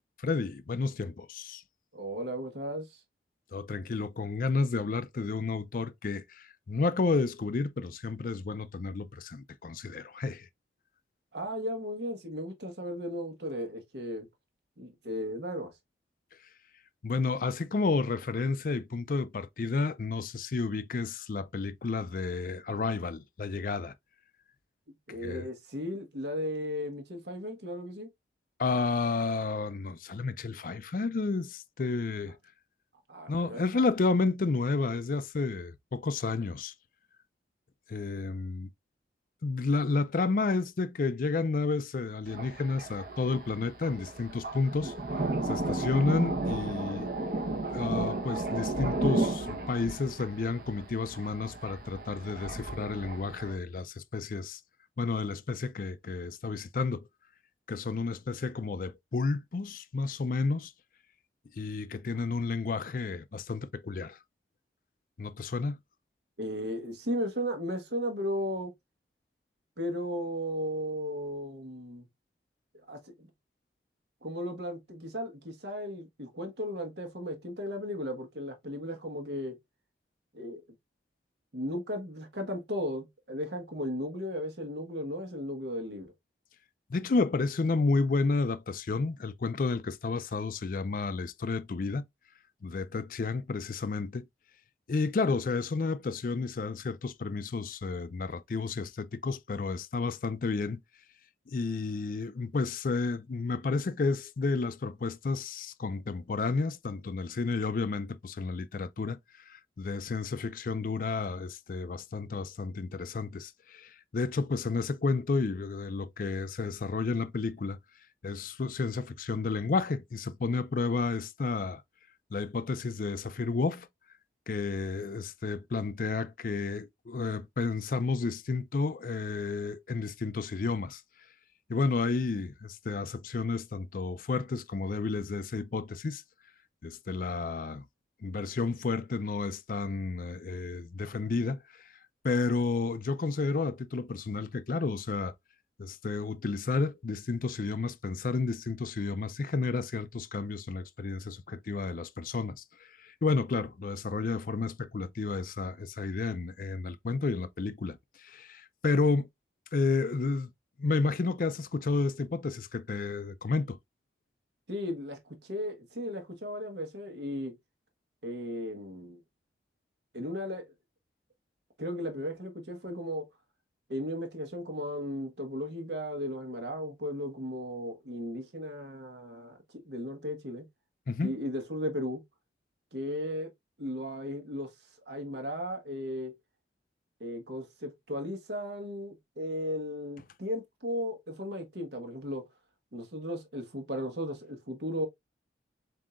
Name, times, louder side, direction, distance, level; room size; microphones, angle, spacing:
voice 1, 0.2-1.6 3.5-10.5 17.0-23.9 25.1-25.5 28.6-32.4 33.3-36.7 37.9-38.7 39.4-47.1 47.7-54.6 55.0-57.0 57.7-60.7 61.6-64.2 65.2-65.8 86.9-92.0 92.6-94.3 94.9-100.8 101.5-109.2 109.5-117.8 118.2-121.8 122.3-123.9 124.5-131.0 131.7-136.2 136.8-137.8 138.2-141.9 142.2-145.3 145.8-159.3 159.7-160.5 160.8-163.8 181.1-181.3, left 4 dB, 50° left, 0.4 m, -31 dB
voice 2, 1.9-3.0 11.3-14.3 14.8-15.7 25.1-28.1 33.1-33.6 66.4-68.7 69.8-72.1 72.9-73.3 74.2-79.6 80.3-80.6 81.5-86.1 164.7-167.6 168.2-169.2 170.1-170.7 171.8-173.3 173.9-179.6 179.8-180.6 181.2-182.2 182.9-183.5 183.8-184.7 185.1-186.3 187.2-192.4 192.9-195.1, equal, 70° right, 1.3 m, -35 dB
Thunder, 42.3-53.5, right 2 dB, 55° right, 1.0 m, -34 dB
7.3 x 2.7 x 2.4 m
head